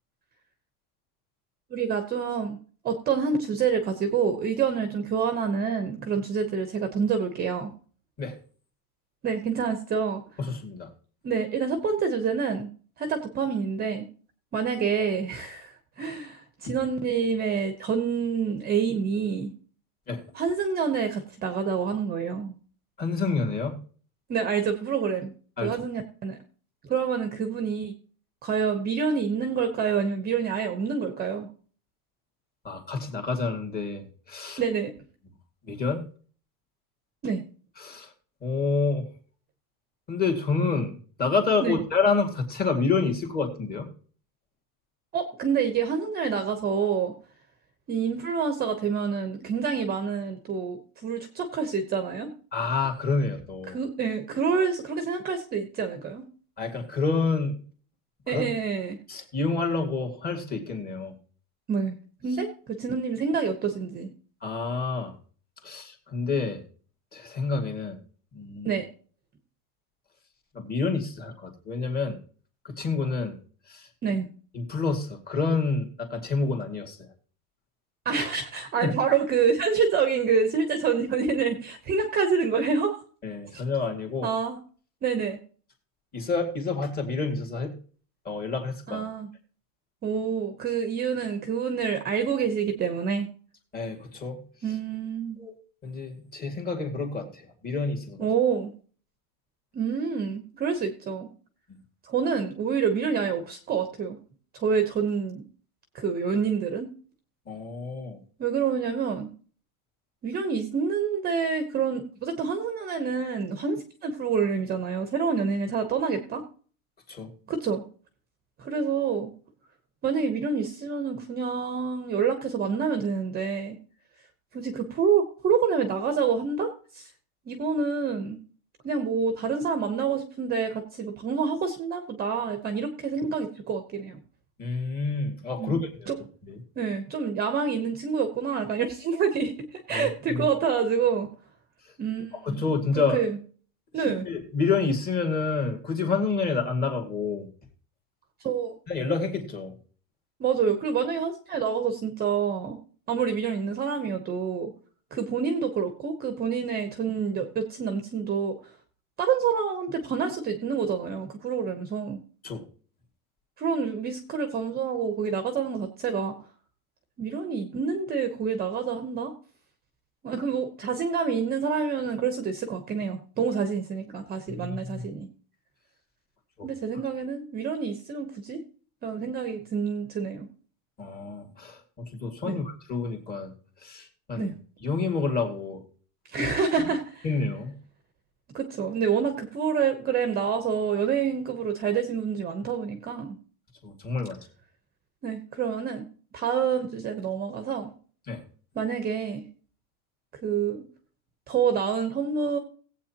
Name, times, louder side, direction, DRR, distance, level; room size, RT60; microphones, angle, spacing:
voice 1, 1.7-2.6 2.8-7.7 9.2-10.2 11.2-12.7 13.0-14.1 14.5-19.5 20.3-22.6 24.3-25.3 25.6-26.4 26.8-27.9 28.4-31.5 34.6-34.9 37.2-37.4 41.6-41.8 45.1-47.1 47.9-52.3 53.7-56.2 58.3-59.0 61.7-62.0 62.2-64.1 68.6-68.9 74.0-74.3 78.0-83.0 84.2-84.6 85.0-85.4 88.9-89.3 90.0-93.3 94.6-95.4 98.2-98.7 99.7-101.3 102.0-104.2 104.5-105.4 105.9-106.9 108.4-109.3 110.2-116.4 117.5-117.8 118.6-119.3 120.0-123.8 124.5-127.1 127.5-128.4 128.8-134.2 135.6-135.7 136.1-136.2 136.8-141.3 142.0-142.6 142.9-143.4 143.9-144.3 148.4-148.8 150.4-152.8 153.1-154.7 155.1-158.7 159.2-162.2 163.6-166.3 167.2-169.3 170.2-175.3 176.6-178.6 179.0-180.5 182.4-182.6 184.4-184.5 186.3-187.3 188.5-193.4 195.2-196.1 196.3-197.9 198.7-199.4 200.4-200.8 201.5-202.6, right 6 dB, 20° right, 7 dB, 0.9 m, -27 dB
voice 2, 10.4-10.9 20.1-20.2 23.0-23.8 25.6-25.8 32.6-34.6 35.7-36.1 37.8-38.1 38.4-39.1 40.1-43.9 52.5-53.8 56.6-57.6 58.3-58.5 59.1-61.2 64.4-65.2 65.6-66.6 67.1-68.0 68.3-68.7 70.5-72.2 72.6-73.4 73.7-73.9 74.5-77.1 78.8-78.9 83.2-84.3 86.1-87.8 88.2-89.0 93.7-94.4 95.4-95.5 95.8-98.3 101.7-101.8 107.5-108.2 117.1-117.3 134.6-136.1 136.5-136.6 139.9-140.4 142.4-143.2 144.0-147.5 148.9-149.7 162.4-162.6 174.5-175.0 176.6-176.7 181.0-181.8 182.1-183.5 183.8-184.5 184.8-185.8 186.4-186.5 187.2-187.8 193.8-194.4 198.3-198.4, left 4 dB, 20° left, 3 dB, 2.2 m, -28 dB
17.5 x 8.4 x 2.9 m, 0.42 s
supercardioid pair, 165°, 45 cm